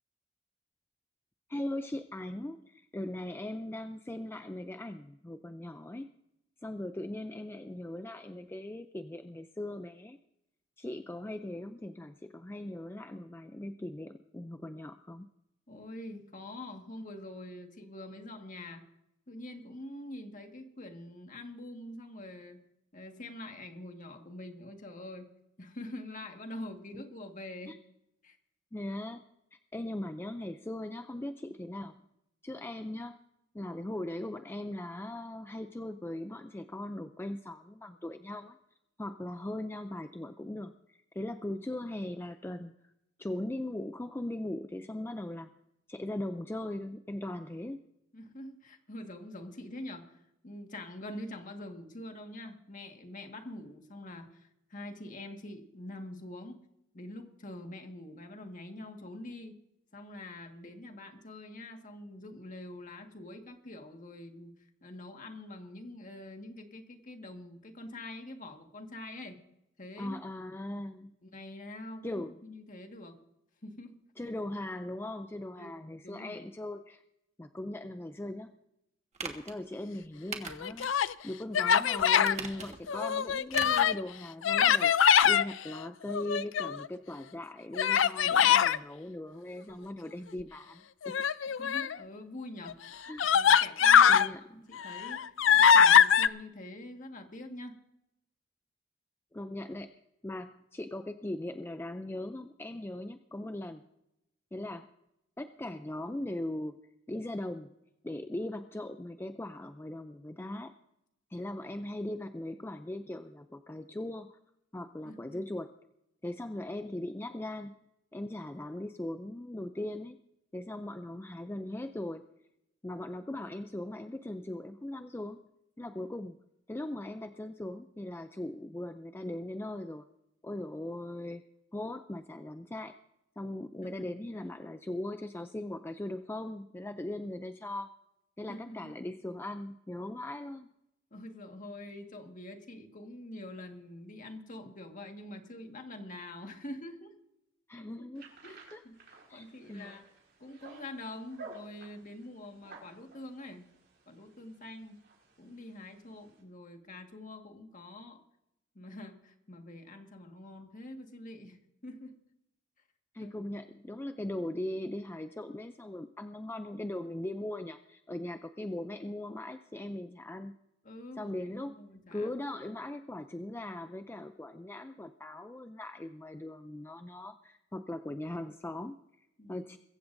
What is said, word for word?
Hello chị Ánh, đợt này em đang xem lại mấy cái ảnh hồi còn nhỏ ấy, xong rồi tự nhiên em lại nhớ lại mấy cái kỷ niệm ngày xưa bé. Chị có hay thế không? Thỉnh thoảng chị có hay nhớ lại một vài những cái kỷ niệm hồi còn nhỏ không? Ôi có, hôm vừa rồi chị vừa mới dọn nhà, tự nhiên cũng nhìn thấy cái quyển album xong rồi ờ, xem lại ảnh hồi nhỏ của mình. Ôi trời ơi, lại bắt đầu ký ức ùa về. Thế á, ê nhưng mà nhá, ngày xưa nhá, không biết chị thế nào, chứ em nhá, là cái hồi đấy của bọn em là hay chơi với bọn trẻ con ở quanh xóm bằng tuổi nhau ấy, hoặc là hơn nhau vài tuổi cũng được. Thế là cứ trưa hè là tuần trốn đi ngủ, không không đi ngủ, thế xong bắt đầu là chạy ra đồng chơi thôi. Em toàn thế. Ừ, giống giống chị thế nhở. Ừ, chẳng gần như chẳng bao giờ ngủ trưa đâu nha, mẹ mẹ bắt ngủ xong là hai chị em chị nằm xuống, đến lúc chờ mẹ ngủ cái bắt đầu nháy nhau trốn đi, xong là đến nhà bạn chơi nhá, xong dựng lều lá chuối các kiểu rồi ờ, nấu ăn bằng những ờ, những cái cái cái cái đồng cái con trai ấy, cái vỏ của con trai ấy. À Thế à, ngày nào cũng kiểu như thế được. chơi đồ hàng đúng không? Chơi đồ Ừ, hàng ngày xưa đúng em rồi. cũng chơi. Mà công nhận là ngày xưa nhá, kiểu cái thời chị em mình hình như Oh my là God! đứa con They're gái nào everywhere! bọn trẻ con nó Oh my cũng cứ đi God! đồ hàng xong They're bắt đầu đi everywhere! nhặt lá Oh cây my với cả một cái God! quả dại They're lên chai để bắt đầu everywhere! nấu nướng lên xong bắt đầu đem đi bán. They're everywhere! Ừ, vui nhở. Oh Ừ, my trẻ con Công God! nhận, chị thấy ờ, chẳng được chơi như thế rất là tiếc nhá. công nhận đấy. Mà chị có cái kỷ niệm nào đáng nhớ không? Em nhớ nhá, có một lần thế là tất cả nhóm đều đi ra đồng để đi vặt trộm mấy cái quả ở ngoài đồng của người ta ấy. Thế là bọn em hay đi vặt mấy quả như kiểu là quả cà chua hoặc là quả dưa chuột. Thế xong rồi em thì bị nhát gan, em chả dám đi xuống đầu tiên ấy. Thế xong bọn nó hái gần hết rồi. Mà bọn nó cứ bảo em xuống mà em cứ chần chừ em không dám xuống. Thế là cuối cùng cái lúc mà em đặt chân xuống thì là chủ vườn người ta đến đến nơi rồi. Ôi dồi ôi, hốt mà chả dám chạy. Xong người ta đến thì là bảo là chú ơi cho cháu xin quả cà chua được không? Thế là tự nhiên người ta cho. Thế là tất cả lại đi xuống ăn, nhớ mãi luôn. Ôi dồi ôi, trộm vía chị cũng nhiều lần đi ăn trộm kiểu vậy nhưng mà chưa bị bắt lần nào. Bọn chị là cũng cũng ra đồng rồi đến mùa mà quả đỗ tương ấy, quả đỗ tương xanh cũng đi hái trộm, rồi cà chua cũng có, mà mà về ăn sao mà nó ngon thế cơ chứ lị. Hay công nhận, đúng là cái đồ đi đi hái trộm ấy xong rồi ăn nó ngon hơn cái đồ mình đi mua nhỉ. Ở nhà có khi bố mẹ mua mãi chị em mình chả ăn. Ừ, Xong đến lúc rồi chả cứ ăn. đợi mãi cái quả trứng gà với cả quả nhãn, quả táo dại ở ngoài đường nó nó hoặc là của nhà hàng xóm. Ờ,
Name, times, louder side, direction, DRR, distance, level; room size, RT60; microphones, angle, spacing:
voice 1, 1.5-6.1 6.6-10.2 10.8-15.3 26.9-27.0 27.7-27.8 28.7-32.0 32.4-33.2 33.5-38.6 39.0-42.7 43.2-45.5 45.9-47.8 70.0-71.1 72.0-72.4 74.2-77.0 77.4-78.5 79.2-80.9 81.2-91.1 93.0-93.2 94.1-94.6 99.3-99.9 100.2-103.8 104.5-104.9 105.4-106.8 107.1-107.7 108.0-110.7 111.3-114.4 114.7-115.7 116.2-117.7 118.1-120.2 120.5-122.2 122.8-125.4 125.8-126.4 126.7-130.1 130.4-131.4 131.7-132.9 133.4-137.9 138.4-140.7 147.7-148.3 148.7-148.8 149.3-149.9 163.1-170.5 171.2-171.8 172.1-179.8, left 1 dB, 10° left, 9 dB, 0.4 m, -39 dB
voice 2, 15.7-18.9 19.3-22.6 22.9-25.3 25.6-27.8 28.2-28.4 48.1-56.6 56.9-59.6 59.9-64.5 64.8-69.4 69.8-70.2 71.2-73.2 73.6-74.0 75.6-75.8 76.0-76.5 91.6-92.8 93.3-97.8 115.0-115.4 133.8-133.9 138.5-138.9 141.1-147.1 147.8-148.0 148.4-150.1 150.4-153.7 154.1-155.0 155.4-158.2 158.7-162.2 163.2-163.3 170.8-172.3 179.4-179.7, left 1 dB, 45° left, 4 dB, 1.7 m, -45 dB
sound 1, 79.1-79.6 80.3-81.0 81.3-81.4 82.2-82.9 83.5-83.9 84.3-84.4, right 5 dB, 35° right, 1.6 m, -40 dB
Human voice, 80.5-81.1 81.5-82.4 82.9-84.0 84.4-85.4 86.1-86.9 87.8-88.8 91.0-92.0 92.7-92.8 93.2-94.3 94.8-96.3, left 8 dB, 75° left, 0.5 m, -23 dB
sound 2, 148.2-156.4, right 3 dB, 60° right, 4.7 m, -54 dB
22.5 x 15.0 x 2.6 m, 0.86 s
head